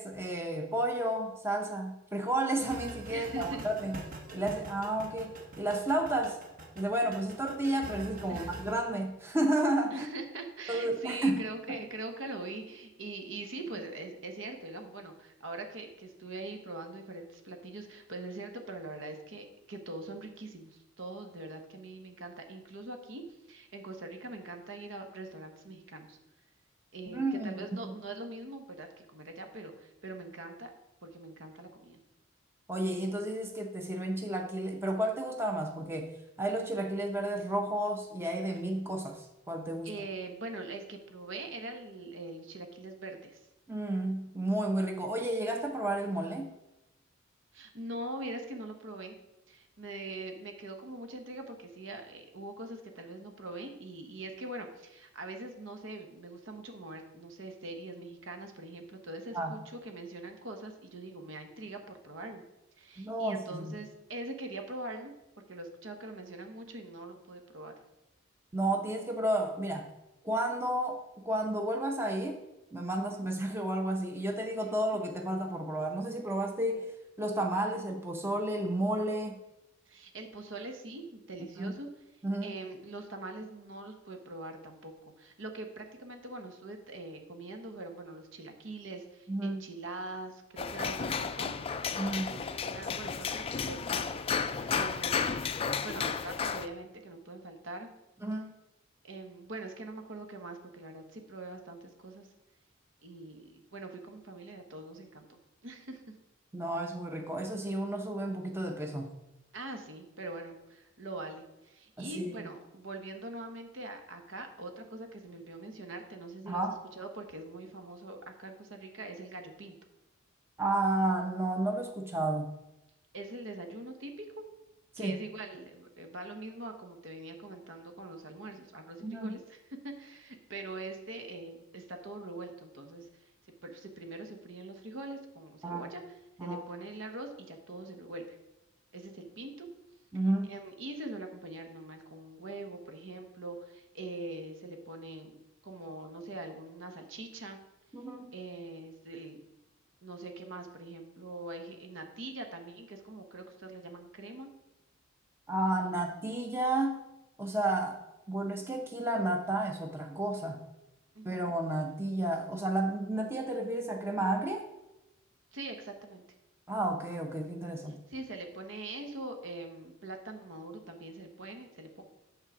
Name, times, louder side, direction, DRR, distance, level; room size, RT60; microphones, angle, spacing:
voice 1, 0.0-4.0 4.3-6.4 6.8-10.1 10.7-11.8 27.1-27.6 27.8-27.9 32.7-36.1 36.4-39.9 43.7-46.5 59.3-59.5 63.0-63.7 68.5-69.9 70.2-72.4 72.7-76.9 77.2-79.4 81.6-81.7 82.2-82.6 89.3-89.6 92.0-92.3 98.2-98.5 106.5-109.1 112.0-112.4 116.5-116.7 120.6-122.5 125.0-125.2 129.0-129.3 135.6-135.8 136.4-136.6 140.1-140.5 147.9-148.3 155.5-157.0 157.4-158.0 158.3-160.6 161.2-164.6 166.7-168.0, right 1 dB, 10° right, 2 dB, 0.6 m, -32 dB
sound 1, 2.6-8.7, right 2 dB, 45° right, 1.0 m, -45 dB
voice 2, 3.1-3.6 8.3-8.5 9.9-26.2 26.9-30.7 31.0-32.0 39.8-43.4 47.5-49.2 49.5-62.4 62.8-65.1 65.5-67.7 73.0-73.3 74.7-74.8 79.9-81.9 82.4-91.5 92.0-95.4 95.8-97.9 99.0-102.3 103.0-106.1 109.5-116.6 116.9-119.8 123.1-124.4 125.0-133.1 133.6-138.4 138.9-139.7 140.5-145.4 145.6-147.6 148.3-149.4 150.0-154.5 155.7-156.0 161.1-161.5 165.5-166.2 168.1-172.0, right 2 dB, 75° right, 5 dB, 1.1 m, -43 dB
sound 2, 90.6-96.7, left 6 dB, 30° left, 0.3 m, -33 dB
8.6 x 3.8 x 6.0 m, 0.96 s
head